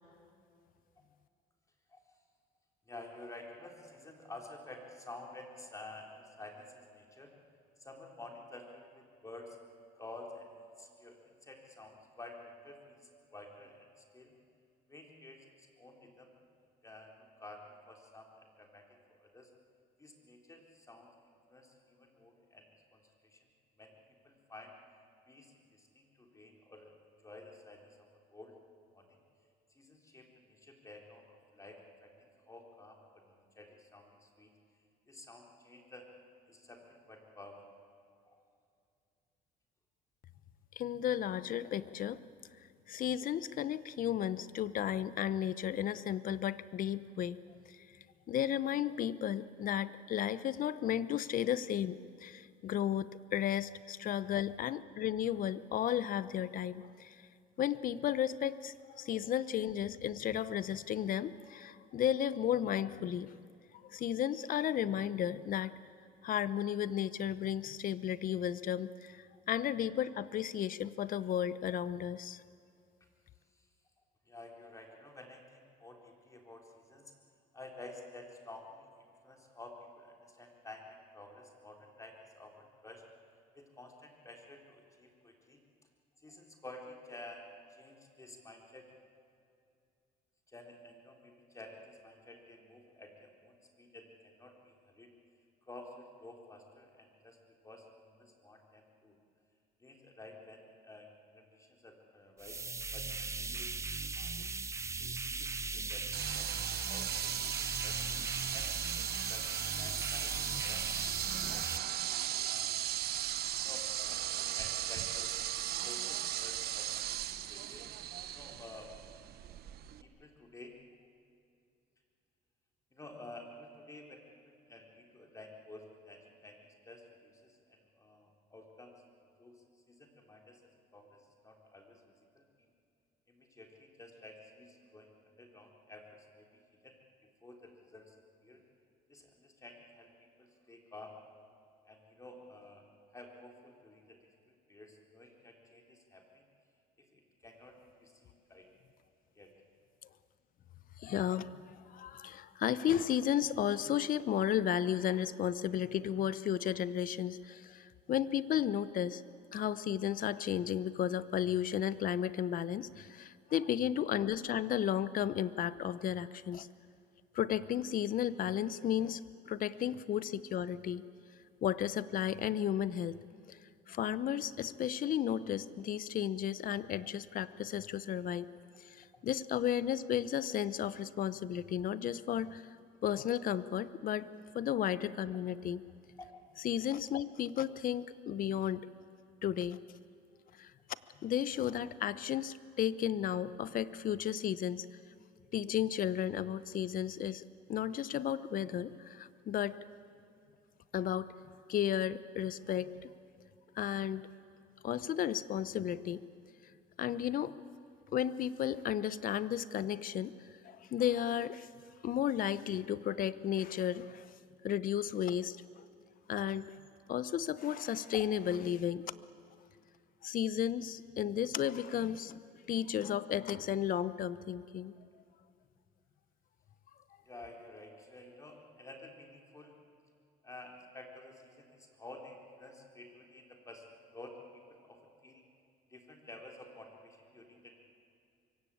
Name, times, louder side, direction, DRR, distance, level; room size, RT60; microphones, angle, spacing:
voice 1, 2.9-7.3 7.8-9.6 10.0-14.3 14.9-16.3 16.8-19.5 20.0-21.1 21.5-23.4 23.8-24.0 24.2-24.7 25.3-26.9 27.2-28.5 28.9-29.2 29.7-34.6 35.1-36.1 36.5-37.6 38.3-38.4 73.6-73.7 74.3-77.1 77.5-83.0 83.5-85.6 86.2-87.5 87.7-88.9 90.5-95.1 95.7-97.4 97.6-99.2 99.8-102.6 102.9-103.7 104.0-104.5 105.0-106.6 106.9-108.0 108.5-111.9 112.4-112.7 113.6-115.3 115.8-117.9 118.3-118.9 120.0-120.8 122.9-128.9 129.4-130.6 130.9-132.0 132.3-132.5 133.3-136.5 136.8-137.0 137.4-138.2 138.4-138.6 139.1-140.1 140.4-141.2 141.9-142.8 143.1-144.2 144.5-146.4 147.0-148.7 149.4-149.5 186.2-186.3 218.1-218.2 227.2-229.8 230.4-235.4 235.9-237.8, left 2 dB, 20° left, 2 dB, 3.8 m, -52 dB
voice 2, 40.8-42.2 42.9-47.4 47.7-47.8 48.3-57.2 57.6-63.3 63.8-65.8 66.2-72.4 151.0-159.2 159.5-166.7 167.3-169.2 169.5-171.0 171.6-173.2 173.5-173.6 173.9-178.5 178.8-182.7 183.0-184.3 184.5-185.8 186.6-188.9 189.4-189.8 190.6-190.7 191.2-194.9 195.5-197.4 197.7-199.8 200.9-201.3 201.7-203.1 203.7-204.2 204.8-206.2 207.0-207.5 208.1-211.7 212.0-214.3 214.6-215.8 216.3-216.7 217.1-219.1 220.2-222.4 222.7-224.9, left 10 dB, 55° left, 16 dB, 0.8 m, -34 dB
sound 1, 102.4-111.8, right 3 dB, 15° right, 0.7 m, -38 dB
sound 2, 106.1-120.0, right 12 dB, 65° right, 1.0 m, -37 dB
25.0 x 23.0 x 8.7 m, 2.4 s
cardioid pair, 110°, 17 cm